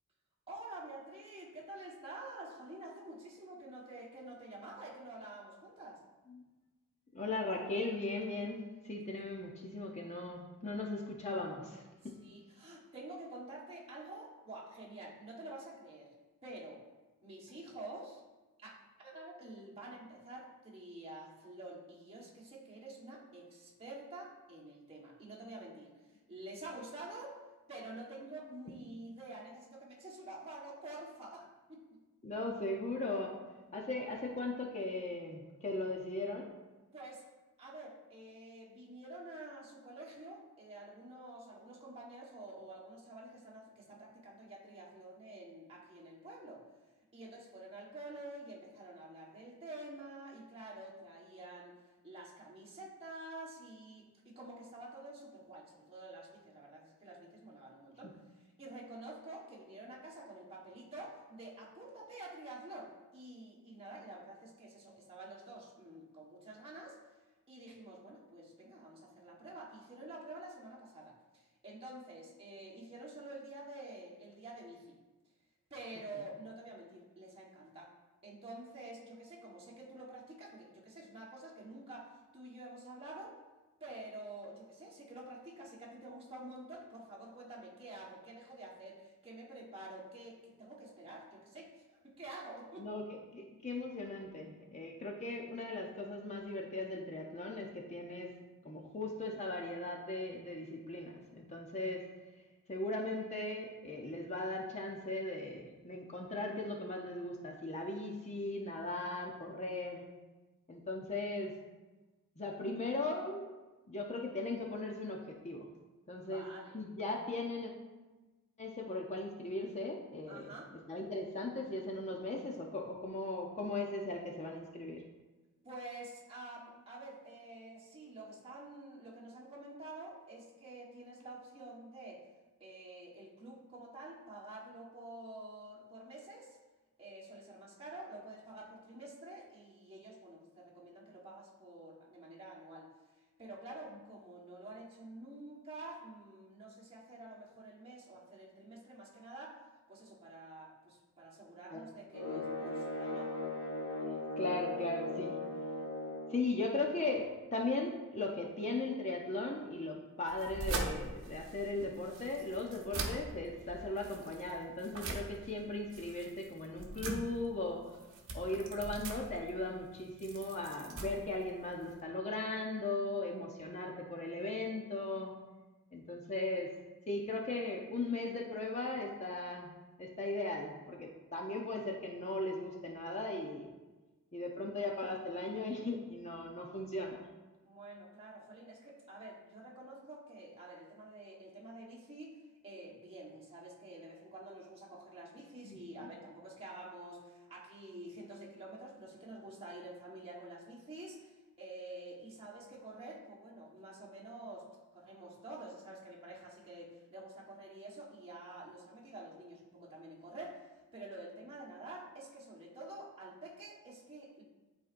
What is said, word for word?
Hola Beatriz, ¿qué tal estás? Jolín, hace muchísimo que no te, que no te llamaba y que no hablábamos juntas. Hola Raquel, bien, bien. Sí, tenemos muchísimo que no, no nos escuchábamos. Sí, tengo que contarte algo, ¡buah, genial! No te lo vas a creer, pero mis hijos ah, van a empezar triatlón y yo es que sé que eres una experta en el tema y no te voy a mentir. Les ha gustado, pero no tengo ni idea. Necesito que me eches una mano, porfa. No, seguro. ¿Hace, hace cuánto que, que lo decidieron? Pues, a ver, eh, vinieron a su colegio eh, algunos, algunos compañeros o, o algunos chavales que están, hac- que están practicando ya triatlón en- aquí en el pueblo. Y entonces fueron al cole y empezaron a hablar del tema y claro, traían las camisetas y, y como que estaba todo súper guay, sobre todo las bicis, la verdad es que las bicis molaban un montón. Y reconozco que vinieron a casa con el papelito de apúntate a triatlón. Y, y nada, y la verdad es que es eso, estaban los dos mm, con muchas ganas y dijimos, bueno, pues venga, vamos a hacer la prueba. Hicieron la prueba la semana pasada. Entonces, eh, hicieron solo el día de, el día de bici. Ok. Pero no te voy a mentir, les ha encantado. Entonces, yo qué sé, como sé que tú lo practicas, yo qué sé, es una cosa que nunca tú y yo hemos hablado, pero yo qué sé, sé que lo practicas, sé que a ti te gusta un montón, por favor cuéntame qué hago, qué dejo de hacer, qué me preparo, qué, qué tengo que esperar, yo qué sé, qué hago. No, qué, qué- qué emocionante. Eh, creo que una de las cosas más divertidas del triatlón es que tienes como justo esa variedad de, de disciplinas. Entonces, seguramente eh, les va a dar chance de, de encontrar qué es lo que más les gusta. Si la bici, nadar, correr. Entonces, o sea, primero, yo creo que tienen que ponerse un objetivo. Entonces, Vale, si ya tienen ese por el cual inscribirse, eh, ajá. estará interesante si es en unos meses o, co- o cómo, cómo es ese al que se van a inscribir. Pues a, a ver, eh, sí, lo que están, lo que nos han comentado es que tienes la opción de eh, el club como tal, pagarlo por, por meses, eh, suele ser más caro, lo puedes pagar por trimestre y ellos, bueno, pues te recomiendan que lo pagas por, de manera anual. Pero claro, como no lo han hecho nunca, mm, no sé si hacer a lo mejor el mes o hacer el trimestre, más que nada, pues eso, para, pues, para asegurarnos de que les gusta, ¿no? Claro, claro, sí. Sí, yo creo que también lo que tiene el triatlón y lo padre de, de hacer el deporte, los deportes, es hacerlo acompañado. Entonces creo que siempre inscribirse como en un club o, o ir probando te ayuda muchísimo a ver que alguien más lo está logrando, emocionarte por el evento. Entonces, sí, creo que un mes de prueba está, está ideal, porque también puede ser que no les guste nada y y de pronto ya pagaste el año y, y no, no funciona. Bueno, claro, Jolín, es que, a ver, yo reconozco que, a ver, el tema de, el tema de bici, eh, bien, sabes que de vez en cuando nos gusta coger las bicis y, a ver, tampoco es que hagamos aquí cientos de kilómetros, pero sí que nos gusta ir en familia con las bicis eh, y sabes que correr, pues bueno, más o menos corremos todos, sabes que a mi pareja sí que le gusta correr y eso, y ya los ha metido a los niños un poco también en correr, pero lo del tema de nadar es que sobre todo al peque es que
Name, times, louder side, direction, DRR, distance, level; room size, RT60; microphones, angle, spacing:
voice 1, 0.5-6.0 12.0-16.1 16.4-16.8 17.2-18.2 18.6-27.4 27.7-32.0 36.9-37.2 37.6-46.6 47.1-51.7 52.0-58.1 58.6-67.0 67.5-75.0 75.7-77.9 78.2-83.4 83.8-92.9 116.1-116.8 120.3-120.7 125.6-132.2 132.6-136.6 137.0-142.9 143.4-149.6 149.9-153.4 187.6-192.4 192.6-204.7 204.9-210.7 210.9-214.4, right 2 dB, 25° right, -4 dB, 1.3 m, -49 dB
voice 2, 7.1-11.8 32.2-33.4 33.7-36.5 92.8-93.0 93.3-98.3 98.6-102.0 102.7-110.0 110.7-111.5 112.4-113.5 113.9-115.6 116.1-116.4 116.7-117.7 118.6-120.5 120.9-125.0 151.7-151.8 152.3-152.5 154.4-155.3 156.3-167.8 168.3-175.3 175.9-176.7 177.1-179.7 180.0-183.7 184.3-187.2 195.6-196.1, left 2 dB, 30° left, 0 dB, 0.6 m, -38 dB
sound 1, 152.1-156.4, left 2 dB, 50° left, 1.2 m, -38 dB
sound 2, 160.3-172.0, right 2 dB, 60° right, 0.9 m, -43 dB
11.0 x 4.3 x 2.6 m, 1.2 s
head